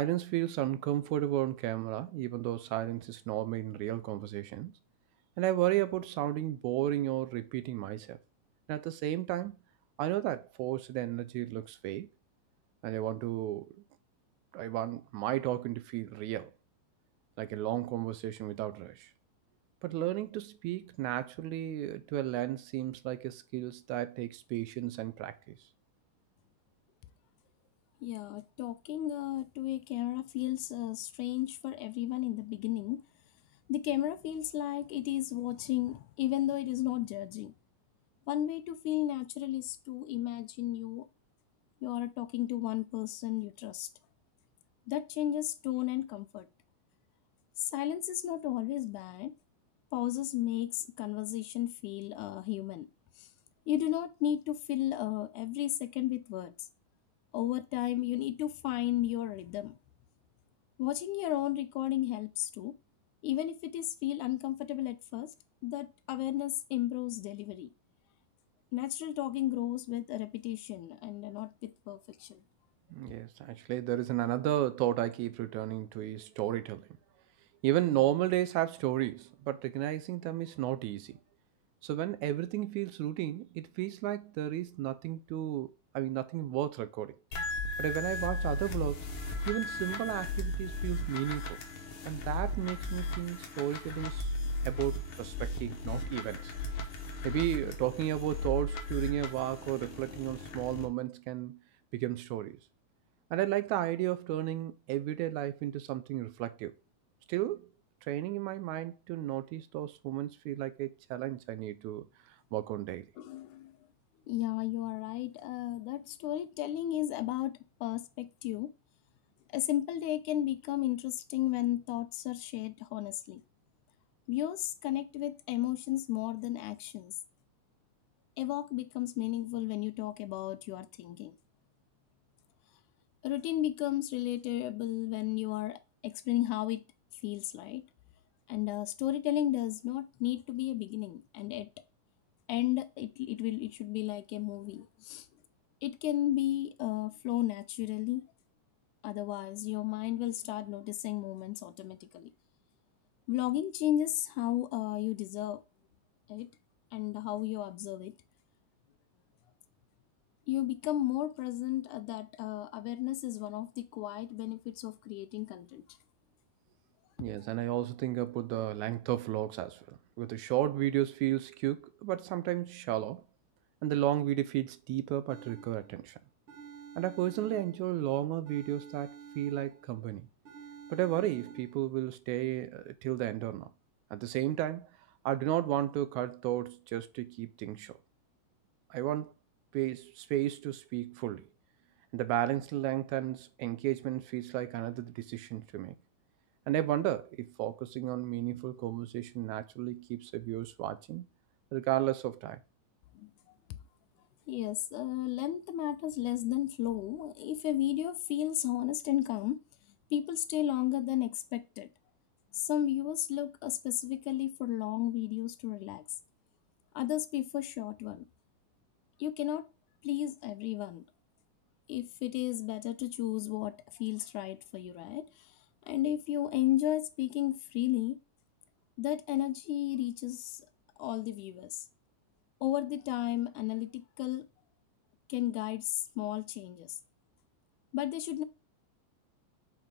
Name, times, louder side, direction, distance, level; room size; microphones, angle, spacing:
voice 1, 0.0-4.7 5.4-8.2 8.7-9.6 10.0-12.1 12.8-13.7 14.5-16.5 17.4-19.1 19.8-25.6 72.9-76.9 77.6-81.2 81.8-85.7 86.0-87.2 87.8-89.1 89.5-91.6 92.0-94.3 94.6-96.5 97.2-101.6 101.9-102.6 103.3-106.7 107.3-107.7 108.1-112.1 112.5-113.1 167.2-173.2 173.8-176.2 177.0-180.3 180.9-183.7 184.1-184.9 185.3-188.0 188.9-189.3 189.7-191.5 192.1-196.0 196.7-201.3 201.7-202.6, right 14 dB, 80° right, 1.9 m, -33 dB
voice 2, 28.0-33.0 33.7-37.5 38.3-41.1 41.8-43.9 44.9-46.5 47.7-49.3 49.9-52.9 53.7-56.5 57.3-59.7 60.8-62.7 63.2-65.3 65.6-67.7 68.7-72.4 113.2-113.7 114.3-118.7 119.5-123.4 124.3-127.1 128.4-131.4 133.2-136.8 137.2-137.8 138.5-141.7 142.5-145.3 145.8-148.2 149.0-152.3 153.3-155.6 156.3-156.5 156.9-158.2 160.5-165.8 203.2-203.3 204.5-209.6 210.1-211.9 212.5-216.0 217.0-218.3 219.2-219.7 220.0-221.1 221.9-225.2 225.9-228.2 229.0-230.7 231.0-231.8 232.6-234.4 235.3-237.0 237.9-238.4, left 14 dB, 85° left, 2.0 m, -33 dB
sound 1, 87.3-100.9, left 1 dB, 60° left, 1.7 m, -36 dB
sound 2, 175.3-176.1 176.5-178.1 178.5-180.0 180.5-181.9, right 7 dB, 55° right, 2.3 m, -50 dB
7.1 x 4.6 x 3.7 m
omnidirectional pair, 3.5 m